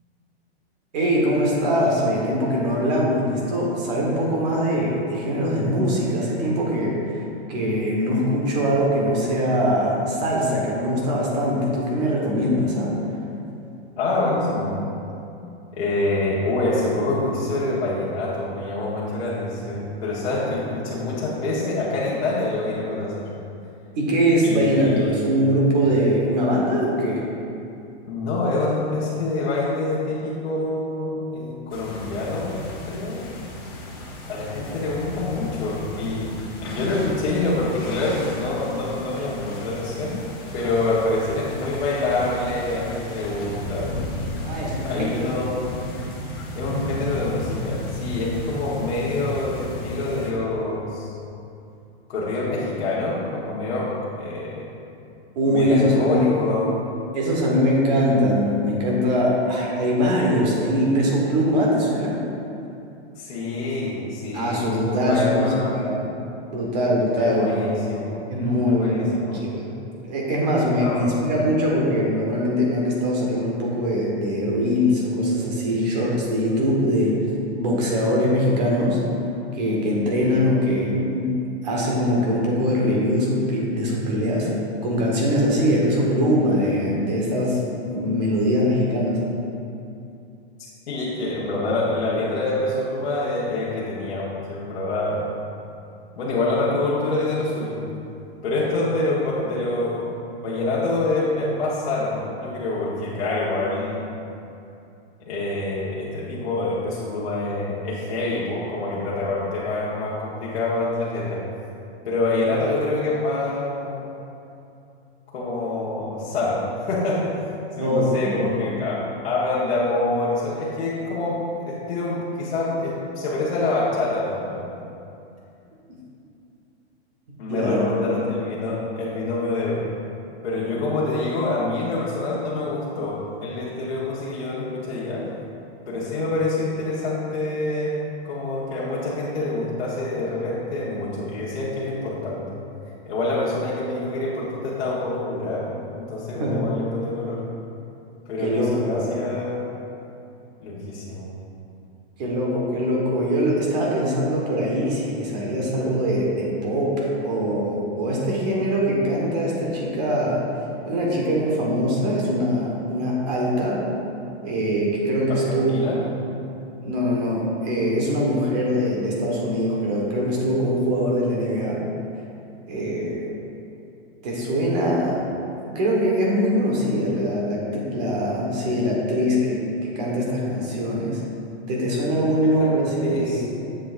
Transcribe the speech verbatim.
Hey, ¿cómo estás? Eh, tiempo que no hablamos. Necesito saber un poco más de, de géneros de música. Hace tiempo que, que no escucho algo que no sea salsa, que me gusta bastante. ¿Tú qué me recomiendas, ah? Ah, buenísimo. Eh, uy, hace poco escuché sobre el vallenato, me llamó mucho la atención. Pero sabes que lo escuché muchas veces, acá en Italia lo vine a conocer. ¿Y qué es vallenato? ¿Es un Y grupo de una banda o qué? no, es una especie de baile típico eh, colombiano, creo. A la gente le gusta mucho. Y, y yo lo escuché y en lo particular no, no, no me llamó mucho la atención. Pero al parecer es muy bailable, a la gente le gusta. Ah, es un Hay género. Es un género de música, sí, es como medio estilo de los corridos mexicanos, como medio, eh, Uy, esos a mí, melancólico. esos a mí me encantan. Me encanta. Ay, hay varios. ¿Y Peso Pluma, te suena? Sí, Ah, su sí, brutal, su música. Poema, Brutal, es brutal. buenísimo, Es muy buena esa buenísimo. música. E- Es más, me, me inspira mucho porque normalmente me han estado saliendo un poco de, de reels o cosas así, shorts de YouTube de boxeadores mexicanos que, que entrenan o que hacen como que un poco de review de sus, pi- de sus peleas con canciones así, de Peso Pluma, de, de estas melodías mexicanas. Y es que en verdad la, la letra de Peso Pluma es, es entretenida, porque en verdad, bueno, igual la narcocultura tiene lo suyo, pero esto de los, de los vallenatos es, es más sano, yo creo, porque acá igual. Eh, este tipo de Peso Pluma es, es heavy, po, como que trata varios temas más complicados en las letras. Pero Vallenato yo creo que es más como sano. Sí, no sé, Ok. como que ha- hablan de amor, eso. Es que es como estilo, quizás eh, se parece a la bachata también. Me Claro. recomendaron el, bino- el binomio de oro. Pero yo, como te digo, a mí en lo personal no me gustó el estilo de música que yo escucharía. Pero sí me pareció interesante como que a mucha gente le gustase de repente mucho y decían que era importante. Igual la persona que me dijo que era importante estaba un poco curada, entonces bueno, igual le encontré valor. Pero Qué me hizo loco, ¿ah? gracia loquísimo. Qué loco, qué loco. Yo lo- estaba pensando por ahí si es que sabías algo de, de pop o, o este género que canta esta chica. Hay una chica bien famosa, es una, una alta, eh, que creo que ¿Paula estuvo. Aguilar? No, no, no. Eh, es una mujer de, de Estados Unidos, pero creo que estuvo con un jugador de la N B A. Eh, ¿Te suena? Creo que es muy conocida la, la, actri- la- sí, la actriz que, que canta estas canciones. ¿Te, te suena algún nombre así? Es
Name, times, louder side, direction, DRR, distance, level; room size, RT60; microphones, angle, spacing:
voice 1, 0.9-7.2 7.5-12.9 24.0-27.2 44.4-45.2 55.3-56.2 57.1-62.2 64.3-66.0 66.5-67.5 68.3-69.7 70.0-77.2 77.5-79.0 79.5-84.5 84.8-89.2 117.8-118.5 127.3-127.9 146.4-146.6 148.4-149.1 152.2-160.4 160.8-163.8 164.4-165.8 166.2-166.4 166.8-171.8 172.7-173.3 174.2-175.2 175.6-181.2 181.7-183.6, equal, 40° right, -3 dB, 1.3 m, -22 dB
voice 2, 14.0-14.8 15.7-23.3 24.4-25.3 28.1-33.2 34.3-40.2 40.5-43.9 44.8-45.7 46.5-51.1 52.1-54.7 55.4-56.8 63.1-65.7 67.2-68.2 68.7-69.4 70.8-71.1 90.9-95.3 96.2-97.8 98.4-100.1 100.4-104.1 105.2-111.4 112.0-114.2 115.3-117.3 117.8-124.7 127.4-129.9 130.4-135.3 135.9-142.6 143.1-147.5 148.2-149.7 150.6-151.3 165.3-166.0 182.4-183.4, left 2 dB, 65° left, -7 dB, 1.1 m, -26 dB
sound 1, 31.7-50.3, left 1 dB, 20° left, 0.5 m, -33 dB
7.4 x 6.8 x 2.5 m, 2.7 s
hypercardioid pair, 175°, 33 cm